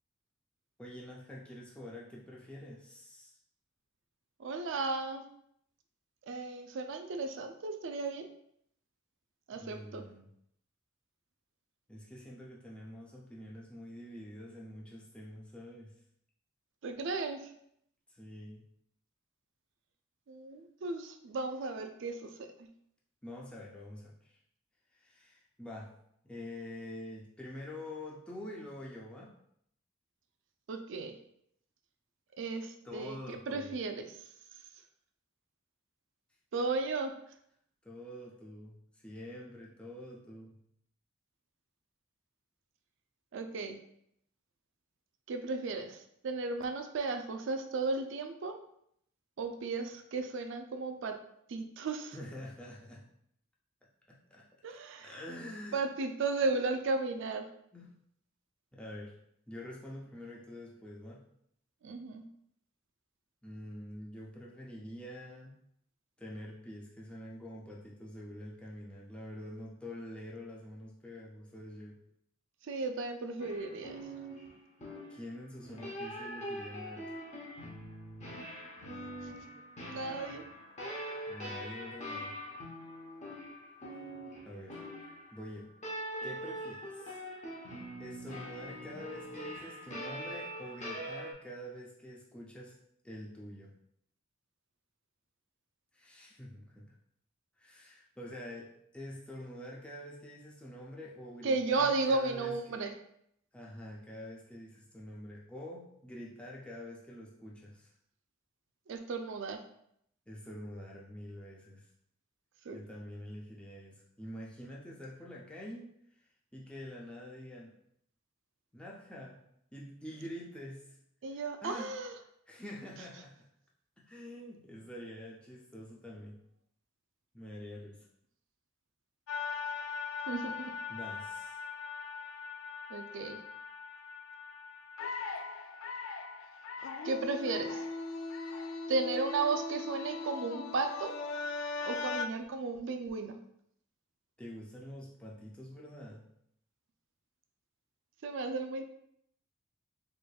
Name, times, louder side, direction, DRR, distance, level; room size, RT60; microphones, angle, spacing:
voice 1, 0.8-3.4 9.5-10.3 11.9-16.0 18.1-18.6 23.2-24.4 24.9-26.0 26.2-29.3 32.8-33.7 37.8-40.6 52.1-53.1 54.1-55.9 57.7-58.0 58.7-59.2 59.5-61.3 63.4-65.6 66.2-72.0 75.1-77.1 81.3-82.4 84.4-84.8 85.3-85.7 86.2-87.2 88.0-92.8 93.0-93.8 95.9-96.9 97.6-102.8 103.5-107.9 110.3-111.9 112.7-115.9 116.5-117.8 118.7-121.0 121.3-121.9 122.5-123.5 124.0-126.4 127.3-128.1 130.9-131.6 144.4-146.3, left 1 dB, 5° left, -4 dB, 0.4 m, -46 dB
voice 2, 4.4-5.3 6.3-8.3 9.5-10.0 16.8-17.5 20.3-22.5 30.7-31.1 32.4-34.0 36.5-37.2 43.3-43.8 45.3-48.6 49.4-51.2 51.5-52.1 54.6-55.1 55.7-57.4 61.8-62.2 72.7-74.0 79.9-80.4 101.4-102.9 108.9-109.6 112.7-112.8 121.2-122.1 130.3-130.7 132.9-133.4 137.0-137.8 138.9-141.2 141.8-143.3 148.2-148.8, right 3 dB, 65° right, 6 dB, 0.4 m, -34 dB
sound 1, 73.4-91.3, equal, 35° left, 0.8 m, -43 dB
sound 2, 129.3-142.3, left 4 dB, 70° left, 0.3 m, -40 dB
4.8 x 2.5 x 2.3 m, 0.71 s
head